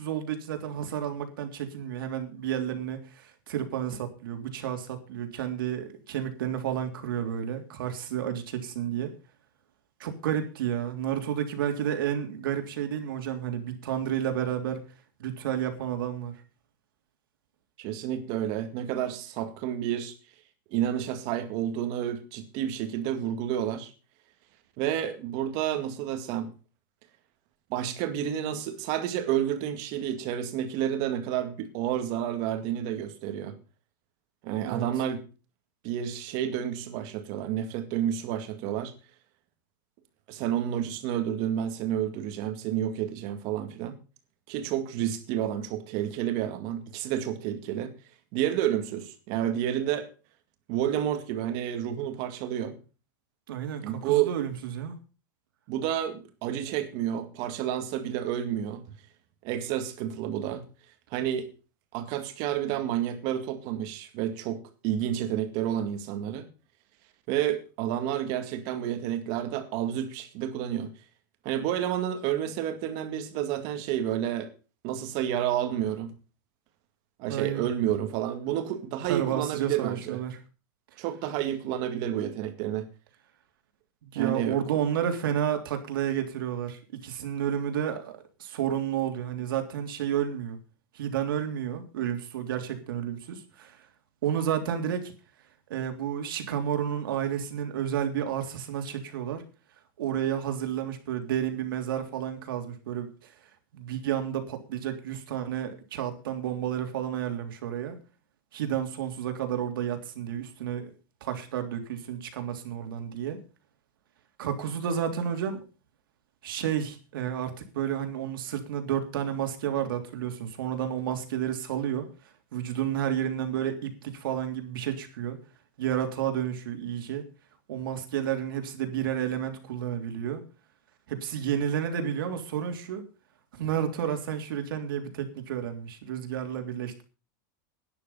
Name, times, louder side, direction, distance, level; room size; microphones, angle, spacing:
voice 1, 0.0-9.1 10.0-14.8 15.2-16.3 34.6-34.9 53.5-54.9 77.3-77.6 79.1-80.4 84.1-90.6 90.9-93.8 94.2-95.1 95.7-99.4 100.0-103.3 103.7-108.0 108.5-110.9 111.2-113.4 114.4-115.6 116.4-122.1 122.5-125.4 125.8-127.2 127.7-130.4 131.1-133.0 133.5-137.0, right 9 dB, 80° right, 3.3 m, -31 dB
voice 2, 17.8-20.1 20.7-23.9 24.8-26.5 27.7-33.6 34.4-35.3 35.8-38.9 40.3-44.0 44.5-47.9 48.3-50.1 50.7-52.8 53.8-54.3 55.7-58.8 59.4-60.6 61.1-61.5 61.9-66.5 67.3-70.9 71.4-74.5 74.8-76.1 77.2-80.2 81.0-82.9 84.2-84.6, right 10 dB, 40° right, 2.1 m, -30 dB
12.5 x 10.0 x 5.6 m
supercardioid pair, 170°, 11 cm